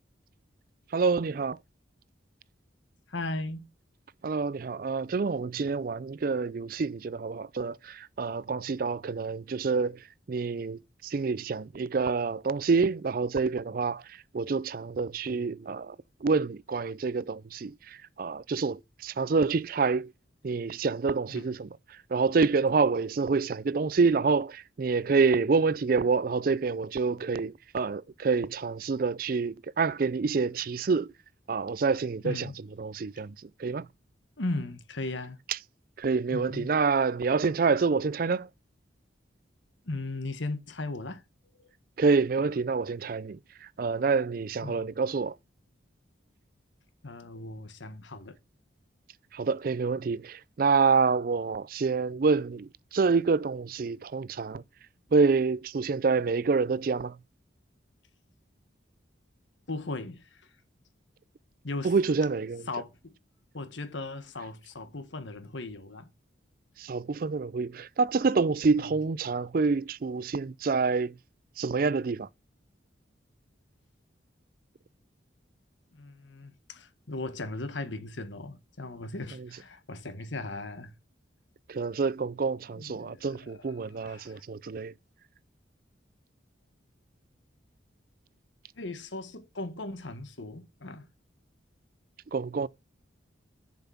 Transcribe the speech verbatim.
Hello，你好。嗨，Hello，你好。呃，这个我们今天玩一个游戏，你觉得好不好？这呃，关系到可能就是你心里想一个东西，然后这一边的话，我就尝试着去呃问你关于这个东西，呃，就是我尝试着去猜你想这个东西是什么。然后这一边的话，我也是会想一个东西，然后你也可以问问题给我，然后这边我就可以呃可以尝试的去按给你一些提示啊，我在心里在想嗯什么东西，这样子可以吗？嗯，可以啊。可以，没有问题。嗯那你要先猜还是我先猜呢？嗯，你先猜我啦。可以，没问题。那我先猜你。呃，那你想好了，嗯，你告诉我。呃，我想好了。好的，可以，没问题。那我先问你，这一个东西通常会出现在每一个人的家吗？不会，有不会出现在每一个人的家，少，我觉得少少部分的人会有啦。少部分的人会有。那这个东西嗯，通常会出现在什么样的地方？嗯，如果讲的是太明显了，这样我先 看一下，我想一下啊。可能是公共场所啊、政府部门啊，什么什么之类的。可以说是公共场所啊。公共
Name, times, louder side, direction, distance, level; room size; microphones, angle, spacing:
voice 1, 0.9-1.6 4.2-10.0 10.3-14.0 14.3-16.0 16.2-20.1 20.4-21.7 22.1-31.1 31.5-32.5 32.8-33.3 33.6-33.9 36.0-38.5 42.0-45.3 49.3-54.6 55.1-57.2 61.8-62.7 66.8-71.1 71.6-72.3 79.4-79.5 81.7-84.9 92.3-92.7, right 4 dB, 45° right, 0.4 m, -27 dB
voice 2, 3.1-3.7 9.0-9.2 21.3-21.5 32.2-32.6 34.4-35.4 36.3-36.7 39.8-41.2 41.6-41.7 44.6-44.9 47.0-48.4 59.7-60.5 61.6-61.9 62.7-63.1 63.5-66.1 68.8-69.0 75.9-80.9 82.8-84.4 88.8-91.1, left 2 dB, 75° left, 1.4 m, -37 dB
7.0 x 5.8 x 5.8 m
head